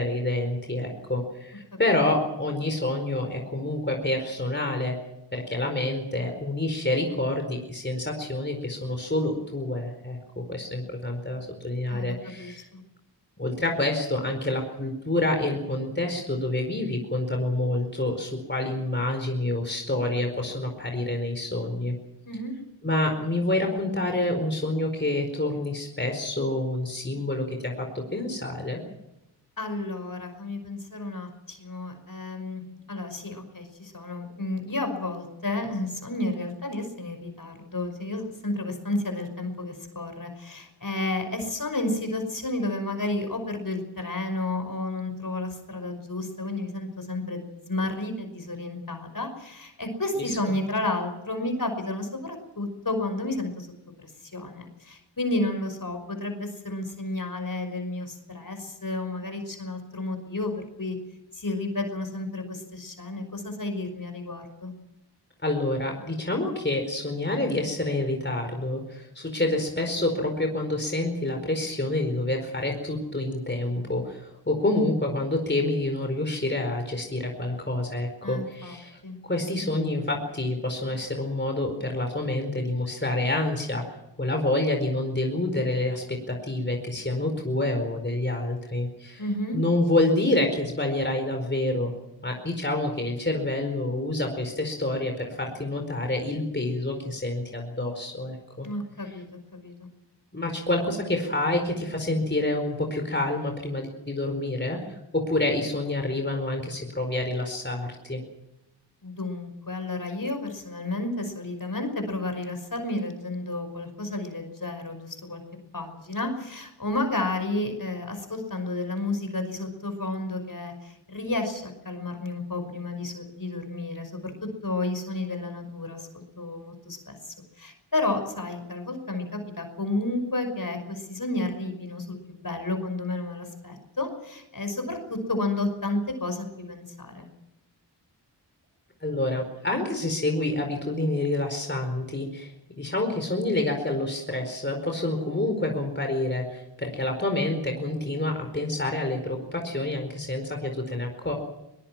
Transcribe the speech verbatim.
evidenti, ecco. Ho Però capito. ogni sogno è comunque personale, perché la mente unisce ricordi e sensazioni che sono solo tue, ecco, questo è importante da Eh, lo sottolineare. capisco. Oltre a questo, anche la cultura e il contesto dove vivi contano molto su quali immagini o storie possono apparire nei sogni. Mh-mh. Ma mi vuoi raccontare un sogno che torni spesso, un simbolo che ti ha fatto pensare? Allora, fammi pensare un attimo. Ehm, allora sì, okay, ci sono. Mhmm, io a volte sogno in realtà di essere in ritardo, cioè io ho sempre quest'ansia del tempo che scorre, ehm, e sono in situazioni dove magari o perdo il treno o non trovo la strada giusta, quindi mi sento sempre smarrita e disorientata. E questi sogni, tra Capisco. l'altro, mi capitano soprattutto quando mi sento sotto pressione. Quindi non lo so, potrebbe essere un segnale del mio stress o magari c'è un altro motivo per cui si ripetono sempre queste scene. Cosa sai dirmi a riguardo? Allora, diciamo che sognare di essere in ritardo succede spesso proprio quando senti la pressione di dover fare tutto in tempo o comunque quando temi di non riuscire a gestire qualcosa, Eh, ecco. infatti. Questi sogni infatti possono essere un modo per la tua mente di mostrare ansia o la voglia di non deludere le aspettative, che siano tue o degli altri. Mh-mh. Non vuol dire che sbaglierai davvero, ma diciamo che il cervello usa queste storie per farti notare il peso che senti addosso, ecco. Ho capito, ho capito. Ma c'è qualcosa che fai che ti fa sentire un po' più calma prima di di dormire? Oppure i sogni arrivano anche se provi a rilassarti? Dunque, allora io personalmente solitamente provo a rilassarmi leggendo qualcosa di leggero, giusto qualche pagina, o magari eh, ascoltando della musica di sottofondo che riesce a calmarmi un po' prima di, so- di dormire, soprattutto i suoni della natura ascolto molto spesso. Però, sai, talvolta mi capita comunque che questi sogni arrivino sul più bello, quando meno me l'aspetto, e soprattutto quando ho tante cose a cui pensare. Allora, anche se segui abitudini rilassanti, diciamo che i sogni legati allo stress possono comunque comparire perché la tua mente continua a pensare alle preoccupazioni anche senza che tu te ne accorga.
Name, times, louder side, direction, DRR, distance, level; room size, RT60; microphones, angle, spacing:
voice 1, 0.0-5.0 5.3-12.6 13.4-22.0 22.8-28.8 50.1-50.4 65.4-83.8 84.2-89.2 89.5-91.9 92.2-98.7 100.3-108.2 139.0-151.3, left 2 dB, 25° left, 3 dB, 4.6 m, -28 dB
voice 2, 11.9-12.8 22.3-22.5 29.6-32.6 32.9-53.7 54.0-61.0 61.3-64.7 78.2-78.8 79.0-79.2 89.2-89.6 98.6-99.3 99.5-99.9 109.0-115.4 115.7-124.3 124.6-137.3, left 2 dB, 50° left, 6 dB, 5.6 m, -31 dB
22.5 x 21.5 x 6.2 m, 0.89 s
wide cardioid pair, 85°, 42 cm